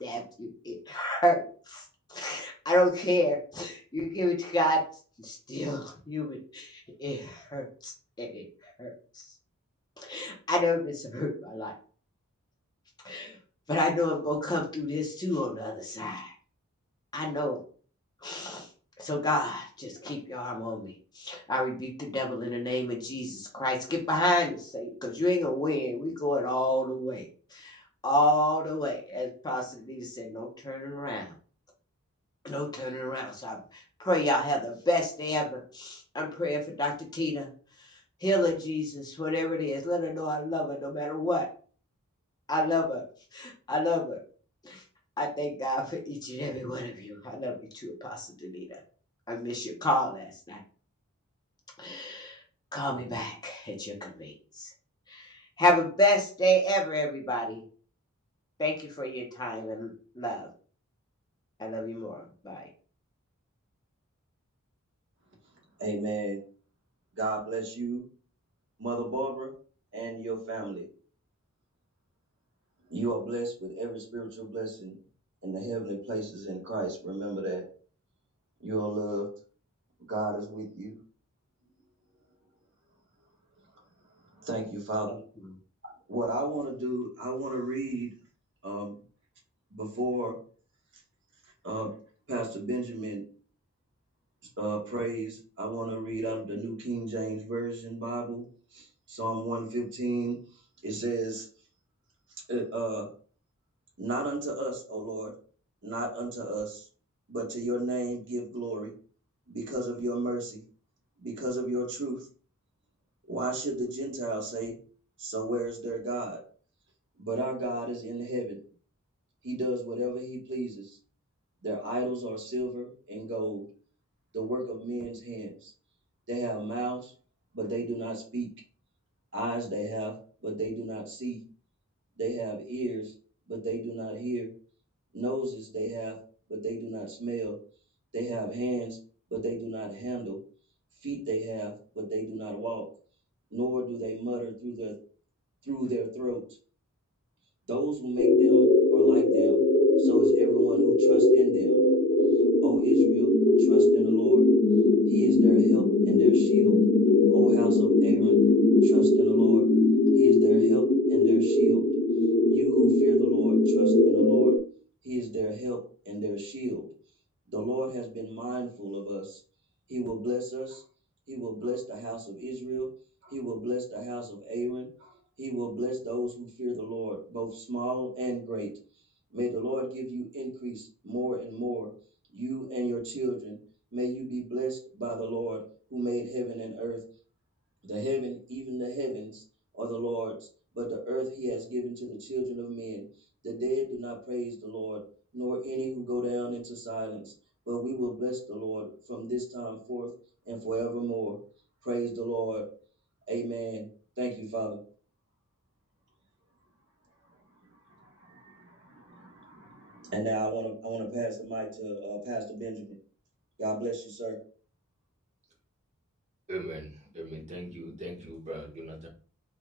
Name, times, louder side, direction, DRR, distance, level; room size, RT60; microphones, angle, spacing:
voice 1, 0.0-4.8 5.2-9.2 10.0-11.7 13.0-13.4 13.7-16.3 17.1-17.6 18.2-18.7 19.0-27.2 27.5-31.3 32.4-37.5 37.8-37.9 38.2-41.5 42.5-43.0 43.3-44.2 44.6-44.8 45.2-48.8 49.3-50.6 51.8-52.4 52.7-54.7 55.1-57.6 58.6-60.5 61.6-62.7 85.1-85.2, left 1 dB, 20° left, 0 dB, 0.7 m, -30 dB
voice 2, 65.8-66.4 67.2-68.0 68.8-69.5 69.9-70.8 72.9-75.0 75.4-77.6 78.6-79.3 80.1-80.9 84.4-85.2 86.1-88.1 88.6-88.9 89.7-90.4 91.6-92.0 92.3-93.2 94.6-98.5 98.7-100.4 100.8-101.5 102.5-103.1 104.0-105.3 105.8-106.8 107.3-109.0 109.5-110.6 111.2-112.2 113.3-114.8 115.2-116.4 117.2-118.6 119.4-121.0 121.6-123.7 124.3-125.7 126.3-127.1 127.5-128.5 129.3-130.1 130.4-131.4 132.2-133.1 133.5-134.5 135.1-136.2 136.5-137.6 138.1-139.0 139.3-140.4 141.0-142.9 143.5-144.9 145.6-146.4 147.7-149.6 150.0-151.8 152.6-153.3 153.7-154.5 155.1-156.8 157.3-158.4 158.8-159.7 160.2-161.9 162.5-164.5 165.0-166.9 167.5-169.4 169.9-170.8 171.3-172.9 173.2-175.1 175.4-178.7 179.3-181.9 182.3-183.6 183.9-185.6 185.9-187.0 187.8-189.4 189.7-190.4 190.7-193.0 193.4-195.0 195.3-197.3 197.7-200.1 200.5-201.4 201.8-202.6 203.3-203.9 204.2-204.8 208.0-213.0 213.6-214.4, right 1 dB, 55° right, -1 dB, 1.3 m, -33 dB
sound 1, 148.2-164.6, left 2 dB, 70° left, 0.6 m, -21 dB
voice 3, 216.5-216.9 217.1-219.1, right 1 dB, 30° right, 0 dB, 1.0 m, -39 dB
4.5 x 2.3 x 3.5 m, 0.41 s
head